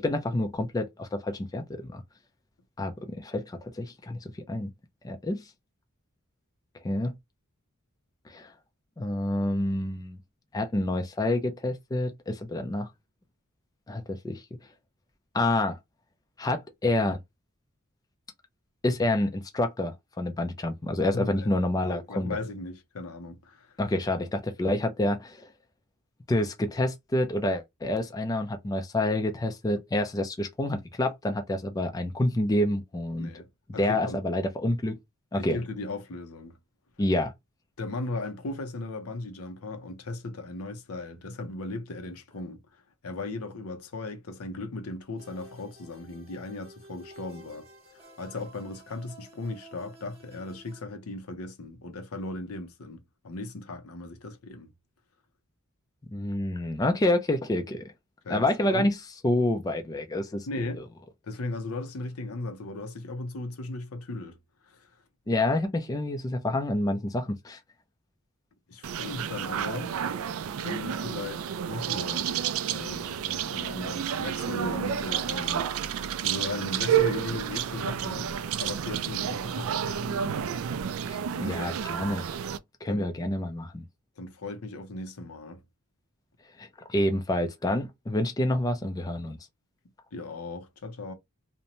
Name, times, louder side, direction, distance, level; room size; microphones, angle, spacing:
voice 1, 0.0-2.0 2.8-4.7 5.0-5.5 6.8-7.1 8.3-8.5 9.0-10.2 10.5-12.9 13.9-14.4 15.3-15.8 16.4-17.2 18.8-22.4 23.8-25.5 26.3-33.3 33.8-35.0 35.3-35.6 37.0-37.3 56.1-57.9 58.3-59.0 59.2-60.7 65.3-67.6 81.0-82.3 82.8-83.8 86.6-89.4, left 1 dB, 15° left, 0.3 m, -28 dB
voice 2, 21.1-21.5 21.8-23.7 33.2-33.5 33.7-34.2 35.3-36.6 37.8-42.6 43.0-47.7 47.9-53.0 53.2-54.7 58.2-58.9 60.5-60.8 61.3-64.4 64.7-64.8 68.7-69.9 70.6-72.3 72.7-80.4 81.3-81.8 82.9-83.2 84.2-85.6 90.1-91.1, left 2 dB, 75° left, 0.7 m, -37 dB
sound 1, 45.2-50.8, right 1 dB, 30° right, 0.8 m, -52 dB
sound 2, 68.8-82.6, right 9 dB, 65° right, 0.3 m, -30 dB
2.6 x 2.1 x 2.8 m
head